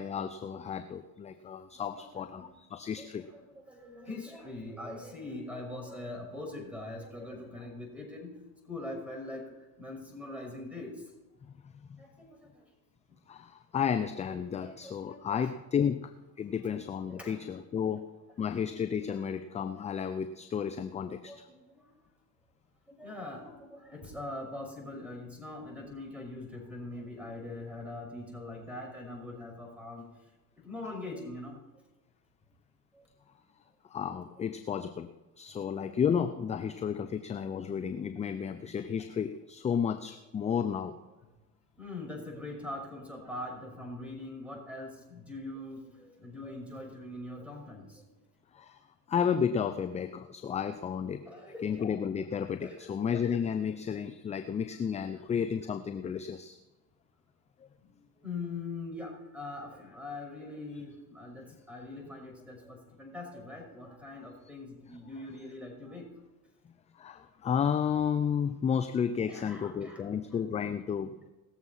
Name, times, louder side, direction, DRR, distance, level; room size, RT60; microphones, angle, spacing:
voice 1, 0.0-3.2 11.6-12.0 13.3-18.1 18.4-21.3 33.8-35.1 35.4-40.9 48.5-48.8 49.1-51.2 51.6-56.6 67.0-71.2, left 7 dB, 15° left, 10 dB, 0.4 m, -32 dB
voice 2, 1.7-2.5 3.0-8.4 8.7-9.4 9.8-10.9 12.0-12.5 14.6-15.2 15.8-15.9 16.6-16.8 17.2-17.5 19.1-19.2 19.8-19.9 21.1-21.4 21.7-21.9 22.9-30.0 30.6-31.6 32.9-33.1 34.6-34.7 35.5-35.7 41.8-48.0 51.3-51.8 52.6-52.9 55.1-55.6 57.8-66.1 69.3-70.1, left 2 dB, 5° right, 0 dB, 5.9 m, -42 dB
19.0 x 7.3 x 5.6 m, 1.1 s
hypercardioid pair, 95°, 49 cm